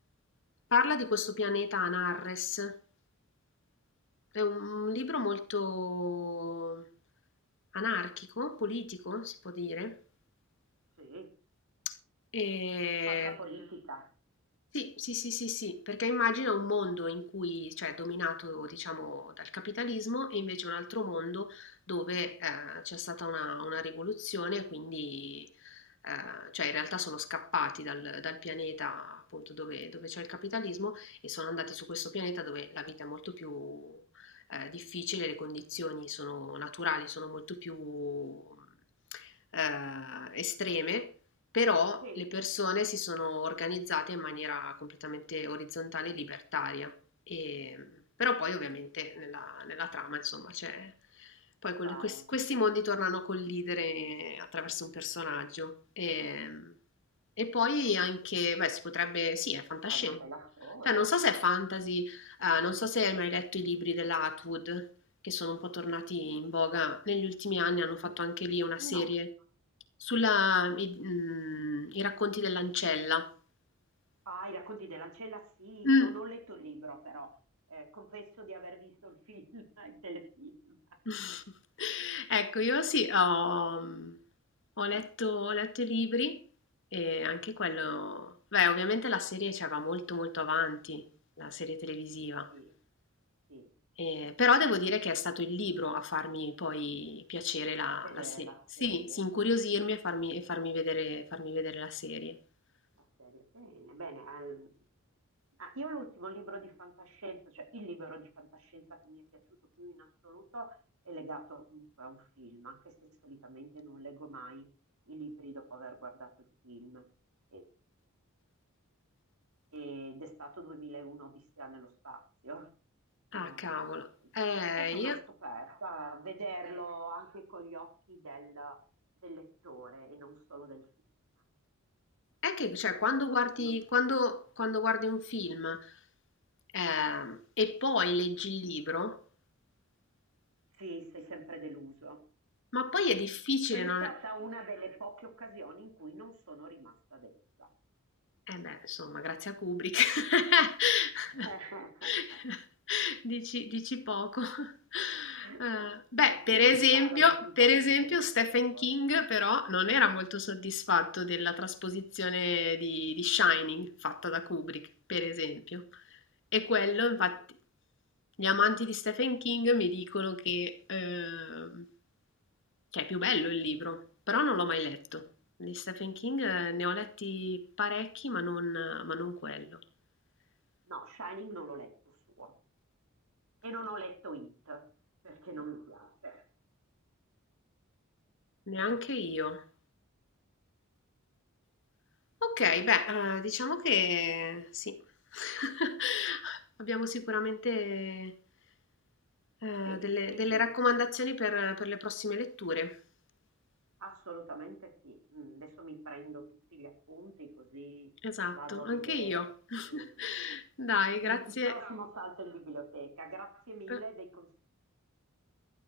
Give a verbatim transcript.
Parla di questo pianeta Anarres. È un libro molto anarchico, politico, si può dire. Sì, E... forza politica. Sì, sì, sì, sì, sì, perché immagina un mondo in cui, cioè, è dominato, diciamo, dal capitalismo e invece un altro mondo dove eh, c'è stata una, una rivoluzione, quindi, eh, cioè, in realtà sono scappati dal, dal pianeta, appunto, dove, dove c'è il capitalismo e sono andati su questo pianeta dove la vita è molto più eh, difficile, le condizioni sono naturali, sono molto più eh, estreme, però le Sì. persone si sono organizzate in maniera completamente orizzontale e libertaria. E, però poi ovviamente nella, nella trama, insomma, c'è poi quel- Ah, questi, questi mondi tornano a collidere attraverso un personaggio. E, e poi anche, beh, si potrebbe, sì, è è una fantascienza. bella Cioè, non storia. so se è fantasy, eh, non so se hai mai letto i libri della Atwood, che sono un po' tornati in voga negli ultimi anni, hanno fatto anche lì una No, serie sulla, i, mm, i racconti dell'ancella. ah, i racconti della cella sì, non Mm. ho letto il libro però, eh, confesso di aver visto il film, il telefilm. Ecco, io sì, ho, ho letto, ho letto i libri e anche quello, beh, ovviamente la serie ci va molto molto avanti, la serie televisiva. Sì, sì, Eh, però devo dire che è stato il libro a farmi poi piacere la, la vedere serie. la Sì, sì, serie. incuriosirmi e farmi, e farmi vedere, farmi vedere la serie. La serie. Bene, bene. ehm, ah, io l'ultimo libro di fantascienza, cioè il libro di fantascienza che mi è piaciuto più in assoluto è legato un po' a un film, anche se solitamente non leggo mai i libri dopo aver guardato il film. E- ed è stato duemilauno Odissea nello spazio. Ah, cavolo. È Eh, stata una io... scoperta vederlo anche con gli occhi del, del lettore e non solo del film. È che, cioè, quando guardi, quando, quando guardi un film ehm, e poi leggi il libro, Sì, sei sempre deluso. ma poi è difficile È non... stata una delle poche occasioni in cui non sono rimasta delusa. Eh beh, insomma, grazie a Kubrick. Dici, dici poco. Eh, beh, per Sì, stava esempio, per delusa. esempio, Stephen King però non era molto soddisfatto della trasposizione di, di Shining fatta da Kubrick, per esempio. E quello, infatti, gli amanti di Stephen King mi dicono che, ehm, che è più bello il libro, però non l'ho mai letto. Di Stephen King eh, ne ho letti parecchi, ma non, ma non quello. No, Shining non l'ho letto suo. E non ho letto It, perché non mi piace. Neanche io. Ok, beh, eh, diciamo che sì. Abbiamo sicuramente eh, Sì, delle, sì, delle sì, raccomandazioni per, per le prossime letture. assolutamente sì. Mm, Adesso mi prendo tutti gli appunti così Esatto, vado a anche vedere. io. Dai, Il grazie. prossimo salto in biblioteca. Grazie mille dei consigli.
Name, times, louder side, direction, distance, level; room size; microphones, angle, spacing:
voice 1, 0.7-2.8 4.3-6.9 7.7-10.0 11.9-12.0 12.3-13.3 14.7-38.7 39.1-41.1 41.5-46.9 47.3-50.9 51.2-51.3 51.6-56.7 57.4-60.2 60.9-64.9 65.2-69.3 70.0-73.3 75.8-76.1 81.1-81.4 81.8-84.2 84.8-86.4 86.9-91.0 91.4-92.5 94.0-98.5 98.8-102.4 123.3-124.1 124.3-125.2 132.4-136.0 136.7-139.2 142.7-144.1 148.5-151.5 152.0-166.2 166.5-167.4 168.4-171.9 172.9-175.3 175.6-179.8 188.7-189.6 192.4-195.0 195.3-198.3 199.6-203.0 208.2-211.7 213.9-214.0, left 4 dB, 60° left, 2.1 m, -32 dB
voice 2, 11.0-11.3 13.1-14.1 42.0-42.5 51.8-52.3 59.9-61.1 68.0-68.1 68.8-69.1 74.2-77.3 77.7-80.8 92.5-92.7 93.5-93.7 98.0-99.2 103.2-104.7 105.6-109.2 109.8-110.8 111.0-114.6 115.1-116.3 116.6-117.0 117.5-117.6 119.7-122.7 123.3-124.0 124.8-128.8 129.2-130.8 133.6-133.8 140.8-142.2 143.7-147.3 147.6-147.7 151.4-152.4 155.4-155.9 156.5-157.9 158.1-158.9 167.1-167.2 180.9-182.5 183.6-184.8 185.2-186.4 199.8-200.7 204.0-208.1 208.5-209.5 209.8-210.3 211.2-214.7, right 2 dB, 80° right, 4.7 m, -44 dB
15.5 x 12.5 x 4.7 m
head